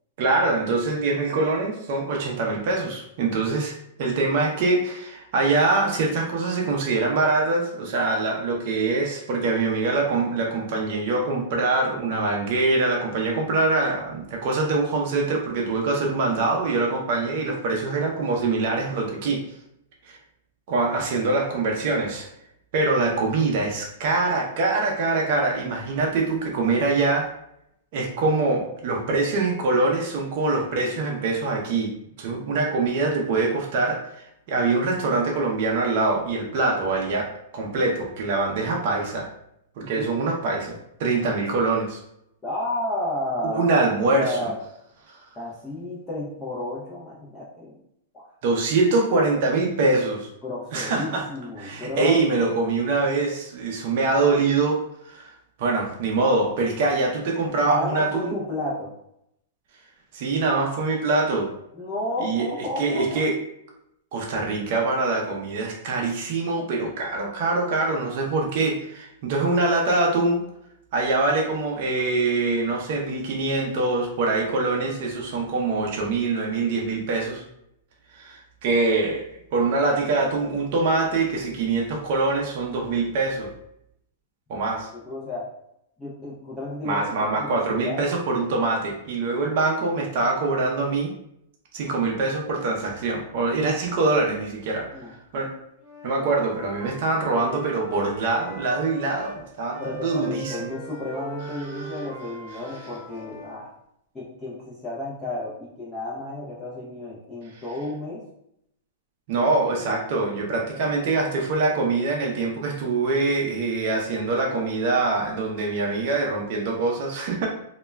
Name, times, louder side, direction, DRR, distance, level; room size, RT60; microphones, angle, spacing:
voice 1, 0.2-19.4 20.0-20.2 20.7-22.3 22.7-27.3 27.9-31.9 32.2-39.3 39.8-42.0 43.5-44.5 45.1-45.2 48.4-50.3 50.7-51.2 51.6-54.8 55.0-55.3 55.6-58.3 60.1-61.5 62.2-62.5 62.8-63.4 64.1-70.4 70.9-77.4 78.1-83.5 84.5-84.9 86.8-91.1 91.7-95.5 96.0-100.7 101.5-102.1 102.5-102.6 107.5-107.6 109.3-117.5, right 3 dB, 50° right, -1 dB, 0.4 m, -24 dB
voice 2, 42.4-43.8 44.1-44.6 45.4-47.7 48.1-48.2 50.4-52.2 57.6-58.9 61.7-63.2 84.5-84.7 84.9-85.5 86.0-88.1 94.8-95.1 97.5-97.6 99.8-103.7 104.1-108.2 110.2-110.8, left 1 dB, 10° left, -6 dB, 0.5 m, -32 dB
Wind instrument woodwind instrument, 95.8-99.4 99.7-103.6, right 2 dB, 10° right, 0.9 m, -40 dB
2.1 x 2.1 x 3.2 m, 0.78 s
hypercardioid pair, 155°, 0 cm